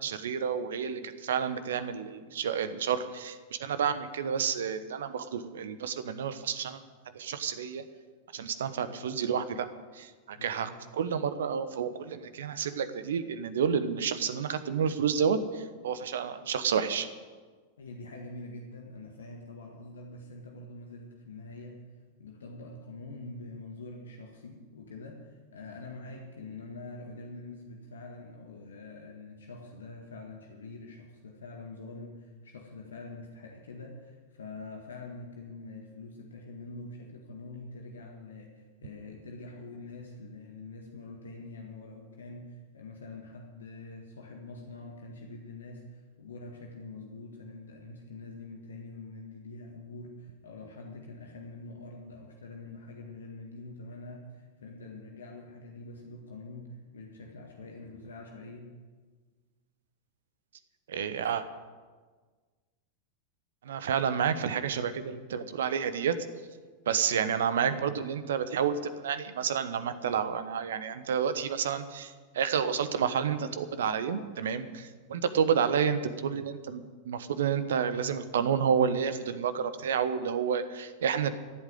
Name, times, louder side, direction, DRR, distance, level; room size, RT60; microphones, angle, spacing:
voice 1, 0.0-6.8 7.1-7.8 8.3-9.7 9.9-17.1 60.9-61.4 63.6-66.2 66.9-81.3, right 7 dB, 60° right, 12 dB, 1.0 m, -30 dB
voice 2, 10.3-10.8 17.8-21.8 22.2-58.7, left 2 dB, 70° left, 2 dB, 1.7 m, -45 dB
14.5 x 8.2 x 9.2 m, 1.4 s
figure-of-eight pair, 90°, 0 cm